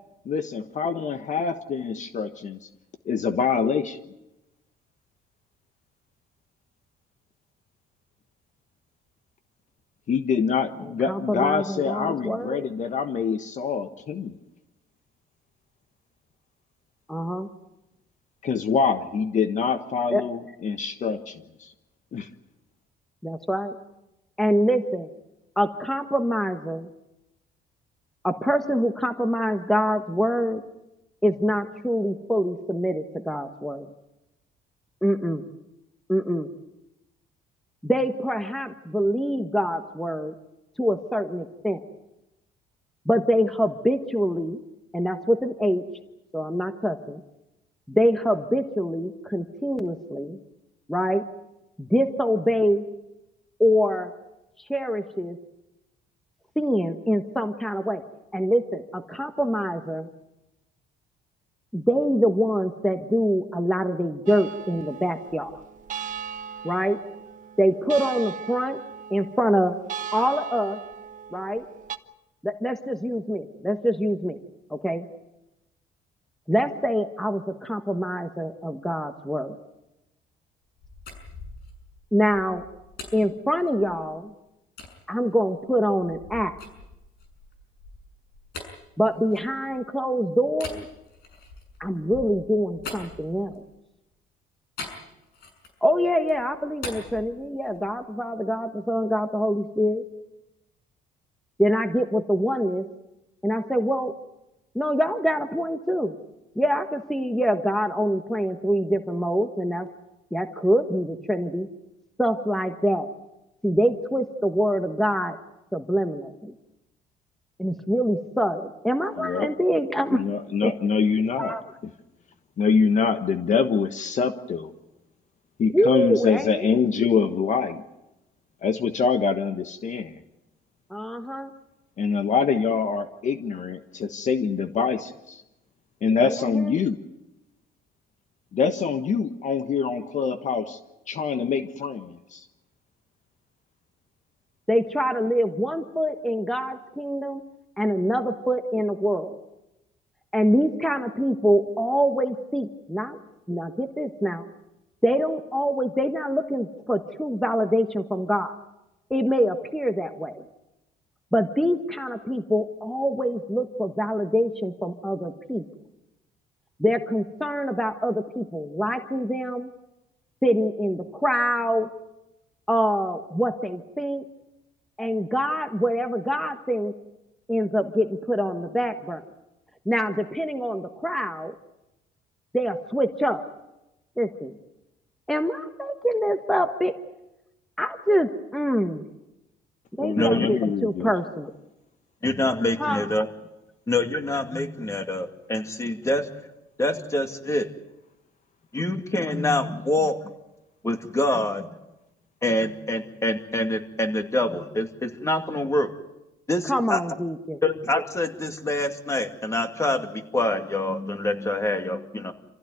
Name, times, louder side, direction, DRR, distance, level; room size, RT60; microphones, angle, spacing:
voice 1, 0.2-2.7 3.0-4.0 10.1-14.4 18.4-21.7 22.1-22.3 119.2-119.5 120.1-121.6 122.6-124.7 125.6-127.8 128.6-130.2 132.0-135.4 136.0-137.0 138.5-140.8 141.1-142.4 190.0-191.1, left 6 dB, 45° left, 9 dB, 1.3 m, -25 dB
voice 2, 11.1-12.6 17.1-17.5 20.1-20.2 23.2-23.7 24.4-25.1 25.6-26.9 28.2-30.6 31.2-33.8 35.0-35.4 36.1-36.5 37.8-40.3 40.8-41.8 43.1-44.6 44.9-45.8 46.3-47.2 47.9-50.4 50.9-51.2 51.8-52.8 53.6-54.1 54.7-55.4 56.6-58.0 58.3-60.1 61.7-65.6 66.6-67.0 67.6-68.8 69.1-69.7 70.1-70.8 71.3-71.6 72.4-74.4 74.7-75.0 76.5-79.6 82.1-82.6 83.1-84.3 85.1-86.5 89.0-90.8 91.8-93.6 95.8-100.0 101.6-102.9 103.4-104.1 104.7-106.1 106.6-109.9 110.3-111.7 112.2-113.1 113.6-115.4 115.7-116.5 117.6-120.2 120.6-120.7 121.4-121.6 125.7-126.7 130.9-131.5 136.2-136.7 144.7-147.4 147.8-149.4 150.3-153.2 153.5-154.4 155.0-158.5 159.1-160.4 161.3-165.6 166.8-169.7 170.4-171.9 172.7-174.2 175.0-176.9 177.5-179.2 179.8-181.5 182.5-183.4 184.2-184.6 185.3-186.9 187.8-189.0 190.0-191.5 192.8-193.1 206.6-207.6, equal, ahead, 7 dB, 1.3 m, -25 dB
sound 1, 64.3-72.0, right 8 dB, 50° right, 1.2 m, -38 dB
sound 2, 80.6-84.1 84.8-85.0 85.5-89.9 90.5-93.8 94.8-95.9 96.2-98.0, left 3 dB, 70° left, 6.6 m, -42 dB
voice 3, 190.2-190.5 192.2-193.3 193.9-196.3 196.8-197.7 198.7-200.1 200.8-201.7 202.4-205.9 206.5-207.0 207.6-212.3, left 1 dB, 15° left, 6 dB, 2.4 m, -25 dB
27.0 x 16.0 x 9.4 m, 0.94 s
cardioid pair, 110°, 17 cm